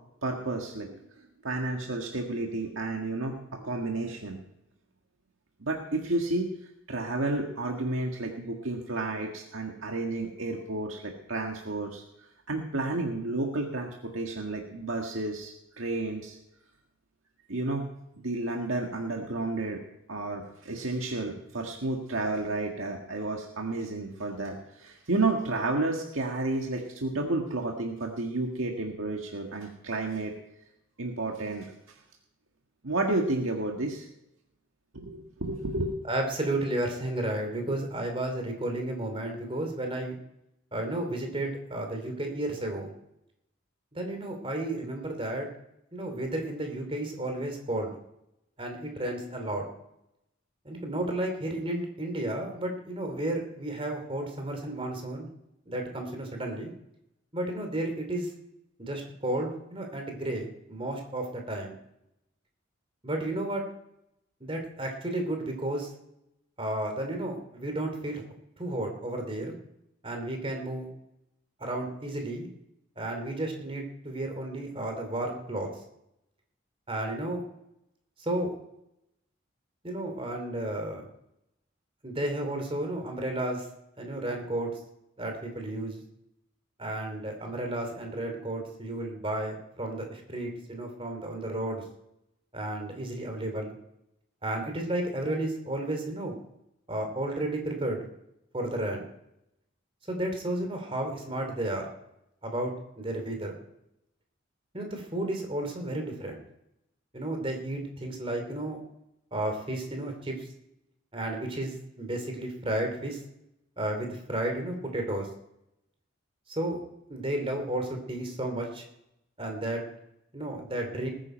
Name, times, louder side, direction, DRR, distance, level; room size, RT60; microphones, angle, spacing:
voice 1, 0.2-1.0 1.4-4.4 5.6-6.5 6.9-12.0 12.5-16.4 17.5-17.9 18.2-19.8 20.1-30.3 31.0-31.7 32.8-34.1 34.9-36.0, right 2 dB, 85° right, 1 dB, 1.8 m, -31 dB
voice 2, 36.0-40.2 40.7-42.9 43.9-45.5 45.9-47.9 48.6-49.7 50.6-55.3 55.7-56.7 57.3-58.3 58.8-61.7 63.0-63.6 64.4-65.9 66.6-68.2 68.6-69.6 70.0-70.9 71.6-72.5 73.0-75.7 76.9-77.4 78.2-78.5 79.8-81.0 82.0-83.7 84.0-84.7 85.2-86.0 86.8-91.8 92.5-93.7 94.4-96.4 96.9-98.0 98.5-99.0 100.1-101.9 102.4-103.6 104.7-106.4 107.1-108.8 109.3-110.4 111.1-113.2 113.8-115.3 116.5-116.8 117.1-118.8 119.4-119.8 120.3-121.1, right 1 dB, 25° right, 4 dB, 2.9 m, -32 dB
20.0 x 9.9 x 4.4 m, 0.84 s
head